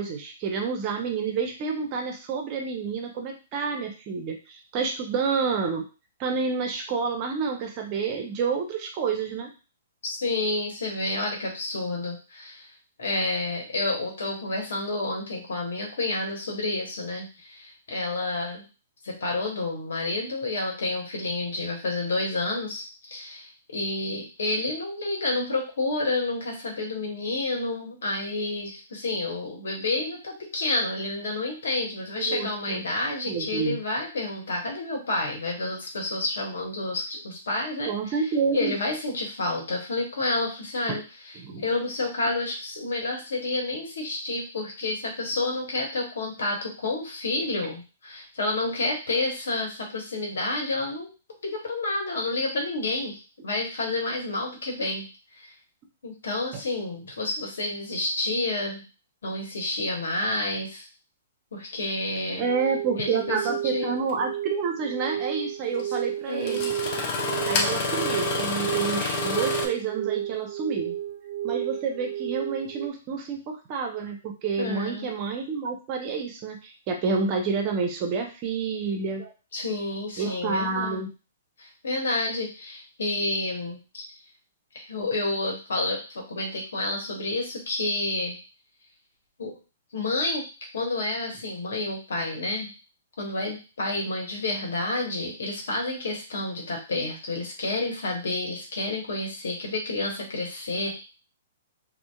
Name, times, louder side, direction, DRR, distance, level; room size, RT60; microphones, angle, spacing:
voice 1, 0.0-5.8 6.2-9.5 32.2-32.8 33.3-33.8 37.9-38.7 40.9-41.0 41.4-41.6 62.4-66.7 67.4-71.0 71.4-79.3 80.2-81.1, right 5 dB, 40° right, 2 dB, 0.7 m, -29 dB
voice 2, 10.0-12.7 13.0-18.6 19.0-37.9 38.5-41.0 41.6-51.1 51.4-55.0 55.4-55.5 56.0-58.8 59.2-60.8 61.5-62.5 63.0-64.0 66.3-66.6 74.6-75.1 79.5-81.0 81.6-84.0 84.7-88.4 89.4-89.5 89.9-90.4 90.7-92.7 93.2-100.9, left 2 dB, 70° left, 0 dB, 1.0 m, -29 dB
sound 1, 62.4-72.9, right 11 dB, 75° right, 0.4 m, -32 dB
Engine starting, 64.1-64.2 65.8-65.9 66.4-69.7, left 4 dB, 40° left, 0.6 m, -28 dB
2.7 x 2.1 x 2.3 m, 0.32 s
hypercardioid pair, 125°, 0 cm